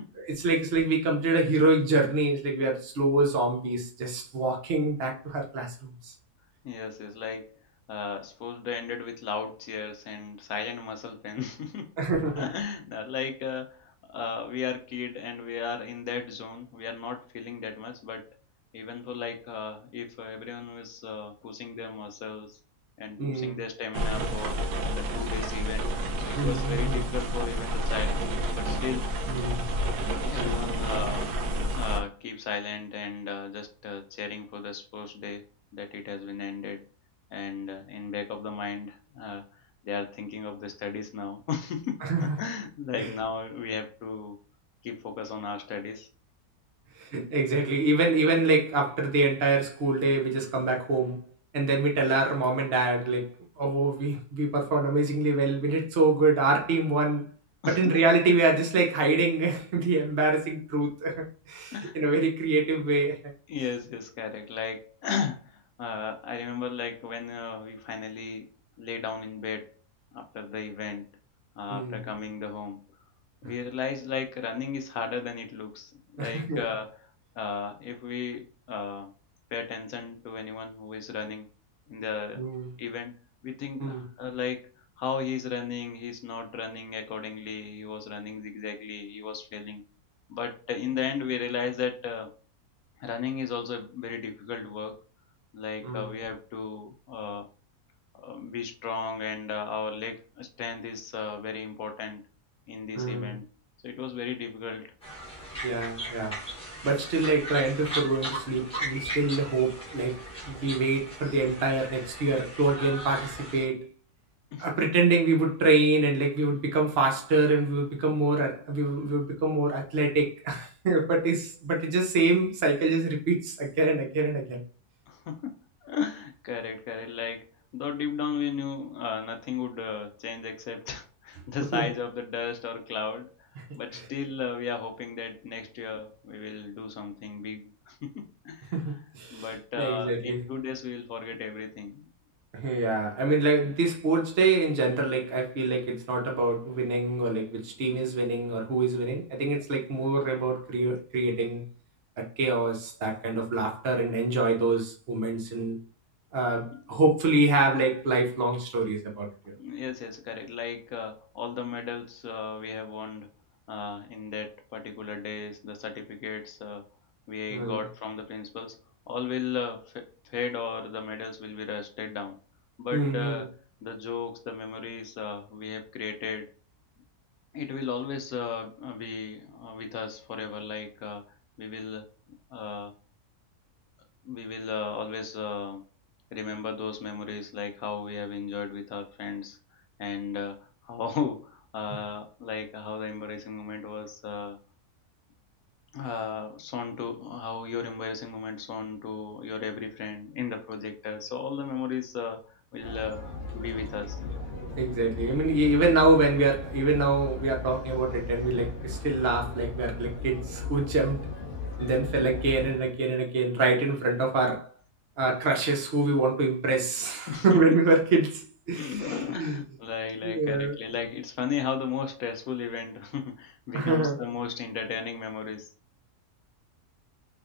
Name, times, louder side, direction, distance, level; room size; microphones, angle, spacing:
voice 1, 0.2-6.1 12.0-12.4 23.2-23.6 26.4-27.0 29.3-29.7 42.0-42.4 43.0-43.1 47.0-51.2 51.5-57.3 57.7-63.2 71.7-72.0 76.2-76.6 82.4-82.7 83.8-84.0 95.8-96.1 102.9-103.3 105.6-106.4 106.8-113.9 114.6-124.6 131.7-131.9 133.9-134.0 138.7-140.4 142.5-151.6 152.2-155.8 156.3-159.3 167.5-167.8 172.9-173.5 204.8-211.3 211.8-214.7 215.2-219.6 220.2-220.8 223.7-224.2, right 3 dB, 55° right, 0.7 m, -25 dB
voice 2, 6.6-7.5 7.9-11.9 12.3-18.3 18.7-22.6 23.0-24.6 24.9-25.9 26.3-28.2 28.5-29.1 30.2-31.4 31.7-35.4 35.7-36.8 37.3-39.4 39.8-44.4 44.8-46.1 57.6-58.0 61.7-62.0 63.5-65.5 65.8-68.5 68.8-69.7 70.1-71.1 71.6-72.8 73.4-75.9 76.2-77.1 77.4-79.1 79.5-81.5 81.9-82.4 82.8-83.1 83.4-84.7 85.0-89.8 90.3-92.3 93.0-95.0 95.5-97.5 98.1-102.2 102.7-103.5 103.8-104.9 114.5-114.7 125.1-125.6 125.8-127.5 127.7-133.3 133.8-138.8 139.3-142.1 159.6-163.3 163.7-166.9 167.3-168.8 169.1-172.4 172.8-173.5 173.8-176.5 177.5-181.2 181.6-182.1 182.5-182.9 184.2-185.8 186.3-189.6 190.0-190.6 190.8-194.6 195.9-203.3 203.5-204.2 217.3-217.6 218.7-225.7, left 6 dB, 70° left, 0.9 m, -35 dB
Rain on the roof window, 23.9-32.0, equal, 85° right, 1.1 m, -29 dB
sound 1, 105.0-113.6, right 1 dB, 5° left, 0.8 m, -38 dB
sound 2, 202.8-212.8, left 3 dB, 50° left, 0.6 m, -36 dB
3.4 x 3.3 x 2.4 m
omnidirectional pair, 1.7 m